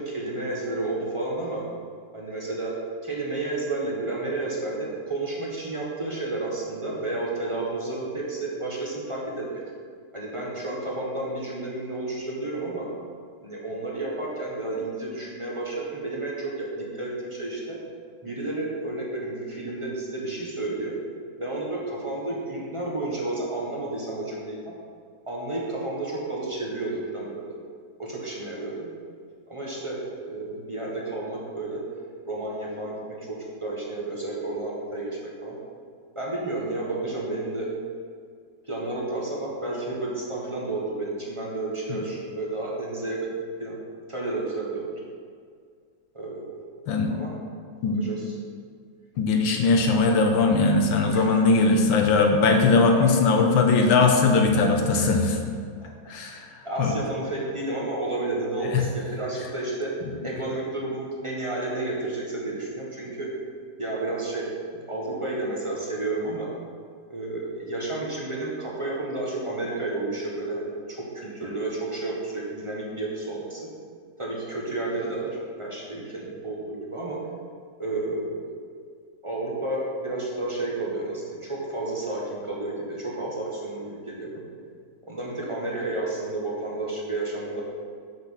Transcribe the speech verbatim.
kelime ezberi oldu falan ama, hani, mesela kelimeyi ezberle, grameri ezberle. Konuşmak için yaptığı şeyler aslında veyahut telaffuzların hepsi başkasını taklit etmek. Hani, ben şu an kafamdan bir cümlemi oluşturabiliyorum ama, hani, onları yaparken veya İngilizce düşünmeye başlarken benim en çok ya dikkat ettiğim şey, işte, birileri, örnek veriyorum, filmde, dizide bir şey söylüyor. Ben onu böyle kafamda günler boyunca bazen anlamadıysam o cümleyi tam, anlayıp kafamda çok fazla çeviriyordum falan böyle. O çok işime yarıyordu. Ama işte e, bir yerde kalmak böyle Romanya'ya falan gitmek çok çok daha işine yarıyor. Özellikle oradan Avrupa'ya geçmek falan. Ben bilmiyorum ya, bakacağım, benim de planlar o tarz ama belki Hırvatistan falan da olur benim için. Ben de öyle bir şeyler düşündüm. Böyle daha denize yakın falan. İtalya'da güzel diyorlar. Ee, Sen ama bakacağız. gelişini yaşamaya devam yani. Sen o zaman ne gelirse acaba belki de bakmışsın Avrupa değil de Asya'da bir taraftasın. Asya tarafı pek değilim ama olabilir, neden olmasın ya. Birazcık da işte ekonomik durumu en iyi hale ne getirecekse diye düşünüyorum. Çünkü ya biraz şey, Avrupa'yı da mesela seviyorum ama e, yaşam için benim kafa yapım daha çok Amerika ile uyuşuyor, böyle hani çok kültürlü ve çok şey, sürekli dinamik bir yapısı olması. Tabii ki kötü yerleri de var, her şey ülkenin olduğu gibi ama e, Avrupa birazcık daha şey kalıyor, nasıl diyeyim, çok fazla sakin kalıyor gibi, çok az aksiyonlu gibi geliyor bana. Ondan bir tek Amerika'yı aslında vatandaşlık ve yaşamda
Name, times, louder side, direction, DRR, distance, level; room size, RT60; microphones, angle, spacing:
voice 1, 0.0-1.6 2.1-2.7 3.0-9.5 10.1-12.9 13.4-16.7 16.9-17.8 18.2-20.9 21.4-24.7 25.3-27.5 28.0-28.9 29.5-31.8 32.3-35.5 36.1-37.7 38.6-43.2 43.6-43.8 44.1-44.9 46.1-46.5 47.1-47.3 48.0-48.4 51.1-51.3 52.0-52.1 52.9-53.1 55.8-55.9 56.6-59.9 60.2-63.3 63.8-66.5 67.1-73.7 74.2-75.3 75.6-77.2 77.8-78.6 79.2-84.5 85.1-87.6, right 2 dB, 20° right, -4 dB, 1.3 m, -31 dB
voice 2, 49.2-55.4 56.1-56.5 56.8-56.9 58.7-58.8, left 3 dB, 80° left, 4 dB, 1.7 m, -20 dB
7.5 x 5.8 x 5.8 m, 2.1 s
omnidirectional pair, 2.1 m